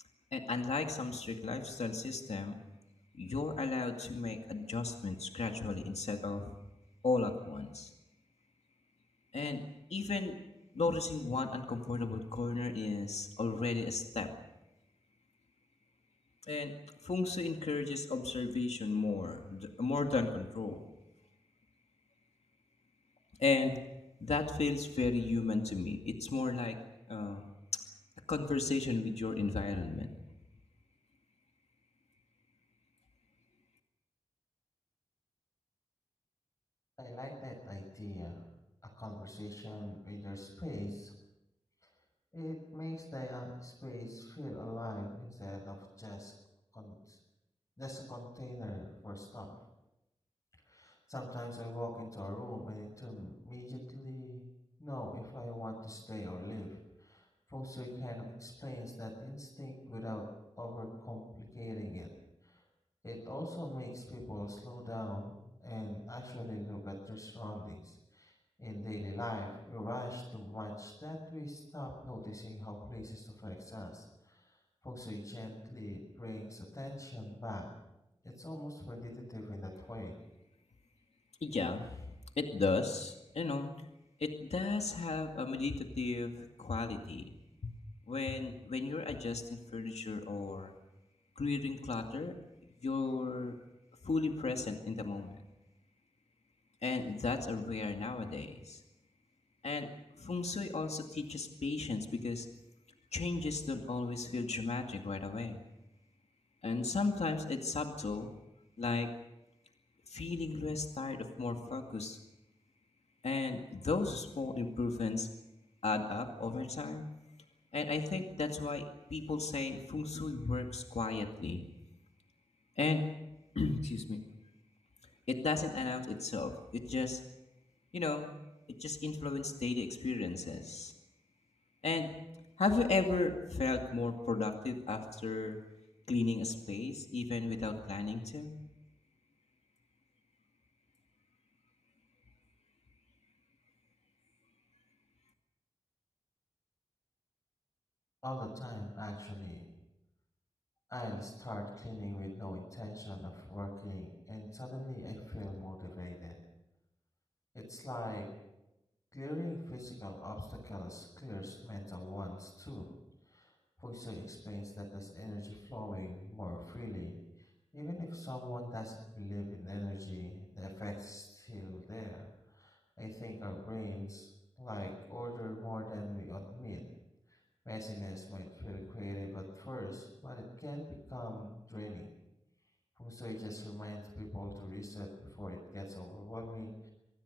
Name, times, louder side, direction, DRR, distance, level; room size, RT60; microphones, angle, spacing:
voice 1, 0.3-2.6 3.1-6.5 7.0-7.9 9.3-9.6 9.9-10.4 10.7-14.3 16.5-16.7 17.0-20.8 23.4-23.8 24.2-26.8 27.1-27.5 28.3-30.1 81.4-81.9 82.4-83.7 84.2-87.3 87.6-87.7 88.1-90.7 91.4-92.3 92.8-93.6 94.0-95.4 96.8-98.8 99.6-99.9 100.2-102.5 103.1-105.6 106.6-108.3 108.8-109.1 110.1-112.2 113.2-115.3 115.8-117.0 117.7-121.6 122.8-123.0 123.6-124.2 125.3-127.2 127.9-128.3 128.8-130.9 131.8-132.1 132.6-135.6 136.1-138.5, left 3 dB, 80° left, 4 dB, 2.3 m, -35 dB
voice 2, 37.0-38.4 39.0-41.1 41.8-41.9 42.3-46.3 46.7-47.2 47.8-49.5 50.6-54.5 54.8-60.2 60.6-62.1 62.4-62.6 63.0-77.7 78.2-80.2 148.2-149.6 150.9-156.4 157.5-158.2 159.1-162.9 163.2-174.3 174.6-176.8 177.3-182.1 183.0-186.9, left 1 dB, 30° left, -4 dB, 7.5 m, -43 dB
27.0 x 19.5 x 6.8 m, 0.92 s
wide cardioid pair, 75°, 11 cm